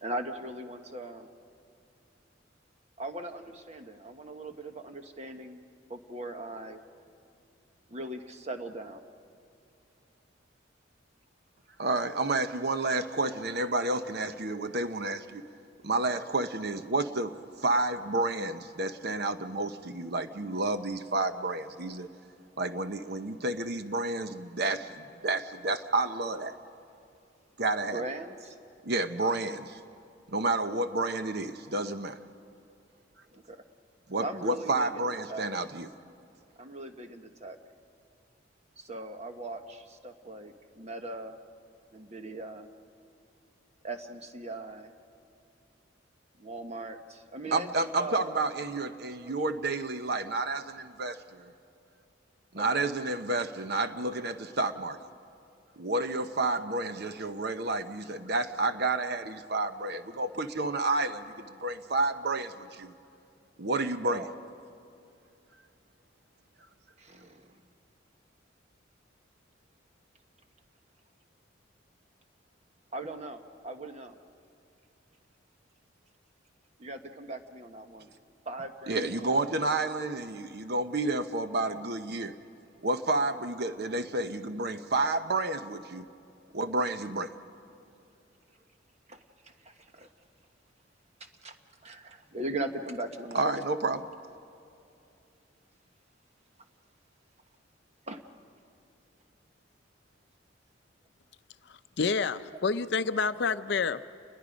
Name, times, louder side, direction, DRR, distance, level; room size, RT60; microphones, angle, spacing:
voice 1, 0.0-1.3 3.0-5.6 5.9-6.8 7.9-9.0 27.9-28.6 33.3-33.6 34.2-35.5 36.6-37.6 38.8-41.4 41.9-42.7 43.8-44.9 46.4-48.4 49.1-49.6 52.6-52.9 64.0-64.3 67.0-67.6 72.9-74.2 76.8-78.1 78.4-79.5 89.1-90.1 91.4-91.5 91.8-93.6 98.1-98.2, right 2 dB, 35° right, 6 dB, 1.2 m, -40 dB
voice 2, 11.8-15.4 15.8-17.3 17.6-22.1 22.6-26.5 27.6-28.0 28.8-29.8 30.3-32.2 34.1-35.9 47.5-51.5 52.5-55.0 55.8-62.9 63.6-64.2 78.9-82.3 82.8-86.1 86.5-87.3 93.3-94.1, right 2 dB, 55° right, 9 dB, 0.9 m, -30 dB
voice 3, 102.0-104.0, left 5 dB, 60° left, 12 dB, 0.5 m, -28 dB
29.0 x 21.0 x 5.2 m, 2.6 s
head